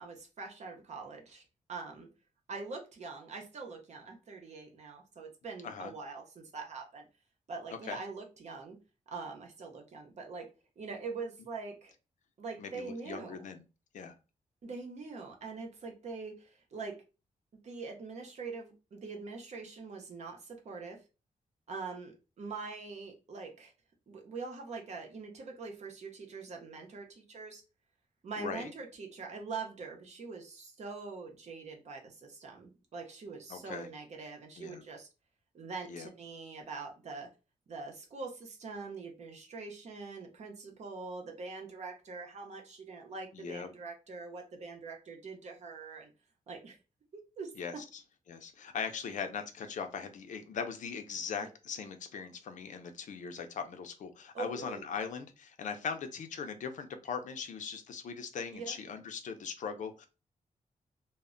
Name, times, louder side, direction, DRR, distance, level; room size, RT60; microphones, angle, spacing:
voice 1, 0.0-1.4 1.7-2.1 2.5-7.1 7.5-8.8 9.1-10.5 10.8-11.9 12.4-13.4 14.6-17.0 17.6-21.0 21.7-23.7 24.1-27.6 28.2-35.1 35.5-37.3 37.7-46.1 46.5-46.8 47.1-47.8 51.4-51.5 54.3-54.8 58.5-58.8, right 4 dB, 55° right, 2 dB, 0.7 m, -43 dB
voice 2, 12.6-13.6 13.9-14.1 28.4-28.7 33.5-33.9 34.6-34.8 35.9-36.1 43.3-43.7 47.6-48.0 48.3-60.1, left 6 dB, 65° left, 7 dB, 0.5 m, -40 dB
2.1 x 2.1 x 3.6 m, 0.31 s
wide cardioid pair, 160°, 14 cm